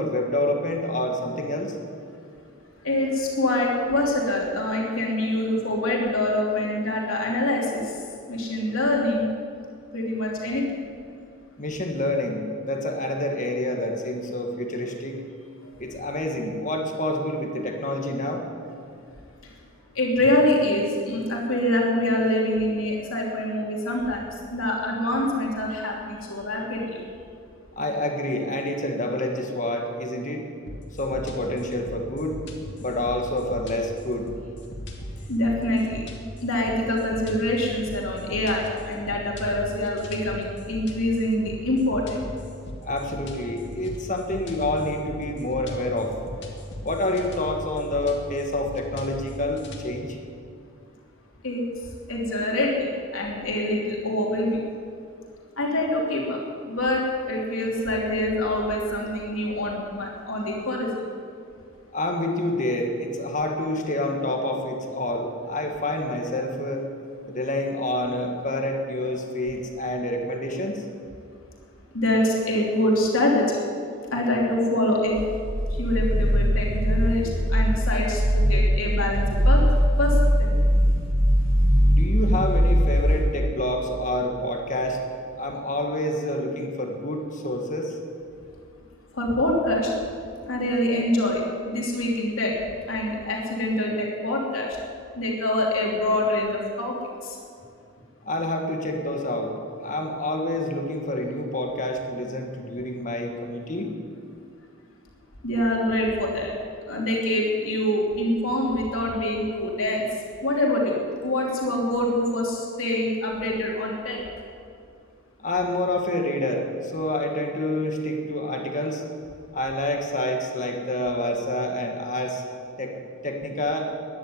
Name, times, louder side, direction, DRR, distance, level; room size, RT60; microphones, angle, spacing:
voice 1, 0.0-1.8 11.6-15.2 15.8-18.4 27.8-30.4 31.0-32.4 32.8-34.3 42.8-46.2 46.8-50.2 61.9-66.9 67.3-70.8 81.9-85.0 85.4-88.0 98.2-99.5 99.8-103.9 115.4-119.0 119.5-122.4 122.8-122.9 123.2-123.9, left 1 dB, 35° left, 3 dB, 1.8 m, -27 dB
voice 2, 2.8-7.9 8.3-9.2 9.9-10.8 19.9-27.0 35.3-36.0 36.4-42.2 51.4-51.6 52.1-54.6 55.6-60.9 71.9-73.6 74.1-75.2 75.8-79.6 80.0-80.5 89.1-89.9 90.5-92.5 92.9-94.7 95.1-96.9 97.2-97.4 105.4-106.5 106.9-110.1 110.4-110.9 111.2-114.2, left 1 dB, 75° left, -2 dB, 3.0 m, -25 dB
sound 1, 30.7-49.9, left 1 dB, 55° left, 2.2 m, -38 dB
sound 2, 75.1-77.7 78.1-78.6 79.0-83.3, equal, 70° right, 4.5 m, -20 dB
13.5 x 10.5 x 9.5 m, 2.3 s
head